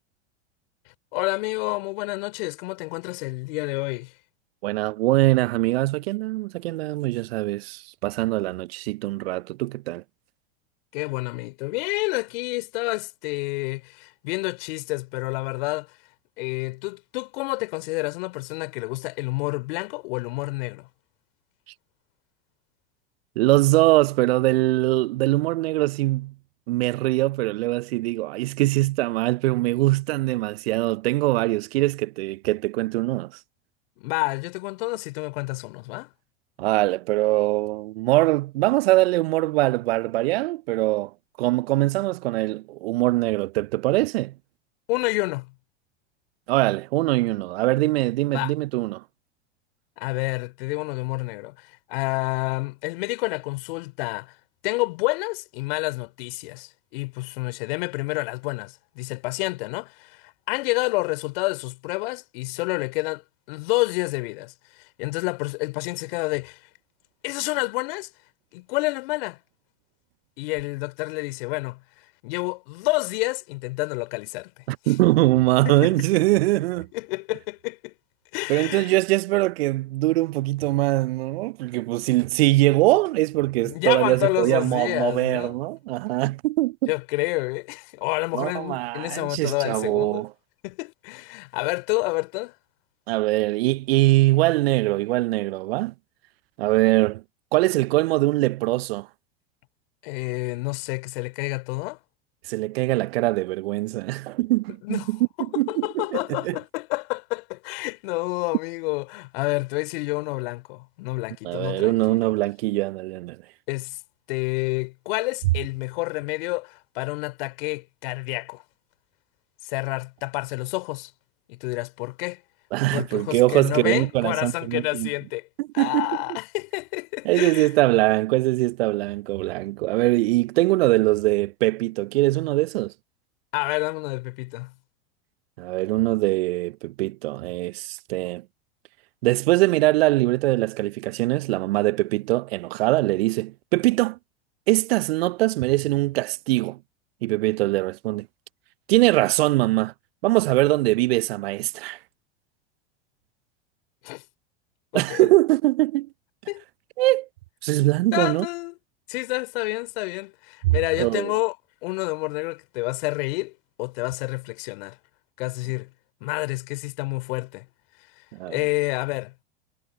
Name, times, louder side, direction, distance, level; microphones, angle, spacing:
voice 1, 1.1-4.1 10.9-15.9 16.4-20.9 34.0-36.1 44.9-45.5 48.3-48.5 50.0-54.3 54.6-66.6 67.2-68.1 68.5-69.4 70.4-71.8 72.2-74.5 74.8-74.9 75.6-76.2 76.9-77.9 78.3-78.9 83.6-85.5 86.9-90.3 90.6-92.5 100.0-102.0 104.8-105.1 105.4-112.3 113.7-114.0 114.3-118.6 119.6-121.1 121.5-122.4 122.9-125.5 125.7-127.7 133.5-134.7 154.0-154.2 154.9-155.3 156.5-156.6 158.1-158.7 159.1-161.5 161.8-163.5 163.8-165.0 165.4-165.9 166.2-167.6 168.5-169.3, left 24 dB, 60° left, 3.2 m, -29 dB
voice 2, 4.6-10.0 23.4-26.3 26.7-33.3 36.6-41.1 41.4-44.3 46.5-49.0 74.7-76.9 78.5-86.9 88.3-90.3 93.1-95.9 96.6-97.2 97.5-99.1 102.5-105.0 105.6-106.0 106.3-106.5 111.4-113.4 122.7-125.1 125.6-126.1 127.2-132.9 135.6-138.4 139.2-144.2 144.7-146.8 147.2-148.3 148.9-149.9 150.2-152.0 154.9-156.1 157.0-157.3 157.6-158.5 160.6-161.3 168.3-168.6, right 19 dB, 65° right, 0.6 m, -22 dB
hypercardioid pair, 95°, 33 cm